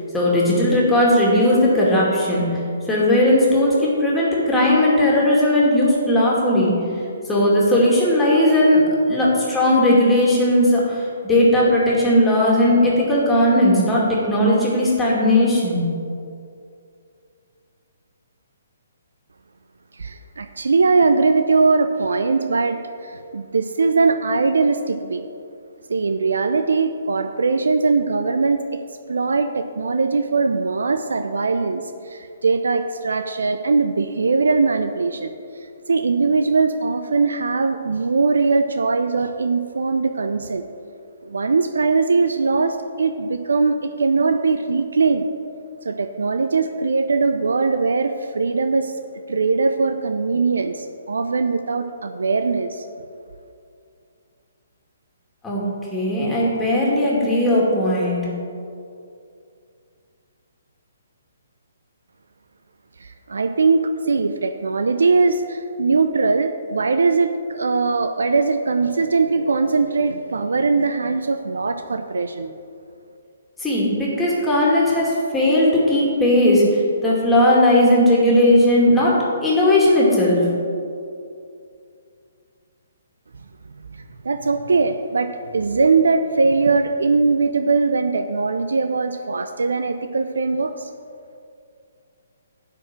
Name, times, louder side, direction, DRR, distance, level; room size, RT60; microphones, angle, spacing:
voice 1, 0.1-2.5 2.9-6.7 7.3-8.8 9.0-15.8 55.4-55.6 55.9-58.2 73.6-79.2 79.4-80.4, left 1 dB, 10° left, -6 dB, 2.5 m, -17 dB
voice 2, 20.0-25.3 25.9-28.8 29.1-35.3 35.9-40.6 41.3-45.3 45.8-48.9 49.3-52.9 63.0-72.5 84.0-90.9, right 4 dB, 70° right, 9 dB, 0.5 m, -20 dB
11.0 x 4.6 x 7.4 m, 2.4 s
figure-of-eight pair, 135°, 0 cm